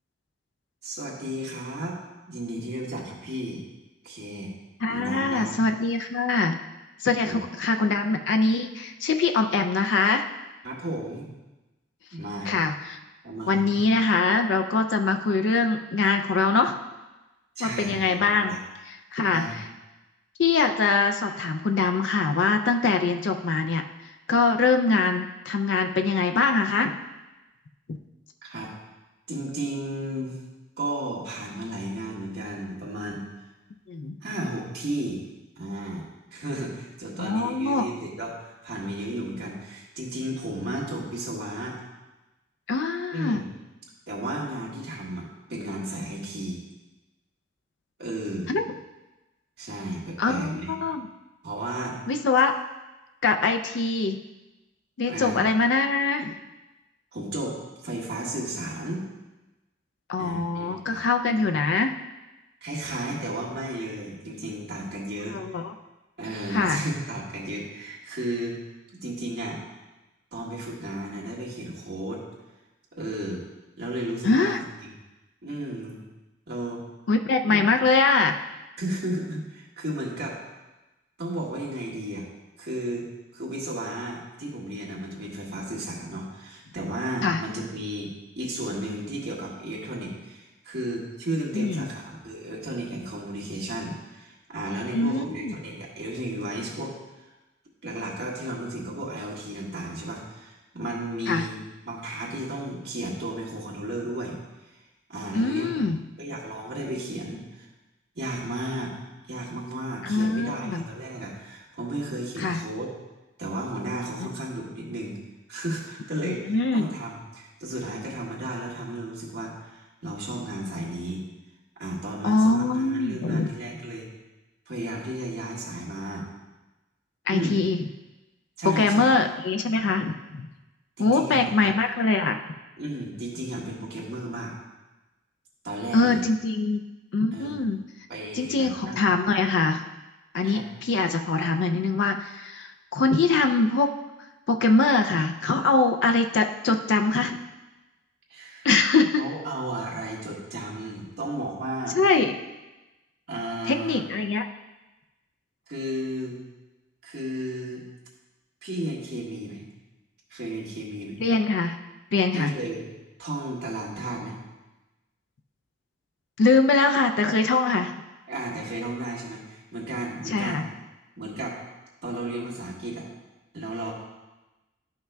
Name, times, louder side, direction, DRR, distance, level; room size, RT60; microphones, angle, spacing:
voice 1, 0.8-2.0 2.3-3.6 4.0-4.5 4.9-5.6 7.3-7.4 10.6-11.3 12.1-12.5 13.2-13.8 17.6-18.6 19.3-19.5 28.4-28.7 29.3-30.4 30.8-33.3 34.2-35.2 35.6-36.0 36.3-41.8 43.1-43.4 44.1-46.6 48.0-48.5 49.6-50.7 51.4-52.0 55.1-55.4 57.1-57.6 57.8-59.1 60.2-61.0 61.4-61.5 62.6-65.6 66.2-68.6 68.9-69.6 70.3-72.2 73.0-73.4 73.8-74.9 75.4-76.0 76.5-76.8 77.5-77.6 78.8-80.4 81.2-82.3 82.6-83.1 83.3-97.0 97.8-101.6 101.8-104.4 105.1-107.6 108.1-108.9 109.3-112.9 113.4-115.2 115.5-121.2 121.8-124.1 124.7-126.3 127.3-127.6 128.6-129.1 131.0-131.6 132.8-134.5 135.6-136.2 137.3-137.6 138.1-139.0 140.4-140.7 148.3-148.7 149.2-152.0 153.3-154.0 155.7-156.4 157.0-157.8 158.6-159.6 160.3-161.2 162.3-162.9 163.2-164.4 168.3-170.6 171.2-171.6 172.0-173.1 173.5-173.9, right 1 dB, 65° right, -5 dB, 1.6 m, -33 dB
voice 2, 4.8-6.6 7.0-10.3 12.4-13.0 13.5-16.7 17.6-18.6 18.9-19.6 20.4-23.8 24.3-26.9 33.9-34.1 37.2-37.9 42.7-43.4 48.5-48.6 50.2-51.0 52.1-52.5 53.2-54.2 55.0-56.4 60.1-61.9 65.3-65.7 66.5-66.8 74.2-74.6 77.1-78.4 87.2-87.4 91.5-91.9 94.9-95.5 101.3-101.5 105.3-106.0 110.0-110.8 112.4-112.6 114.2-114.3 116.2-116.9 122.2-123.5 127.3-127.8 128.6-130.5 131.0-132.4 135.9-136.8 137.1-137.8 138.3-139.8 140.3-143.9 144.5-147.4 148.6-149.2 151.9-152.4 153.7-154.5 161.2-161.8 162.1-162.5 166.4-167.9 170.3-170.7, left 4 dB, 90° left, 6 dB, 0.4 m, -23 dB
11.0 x 5.7 x 2.3 m, 1.1 s
head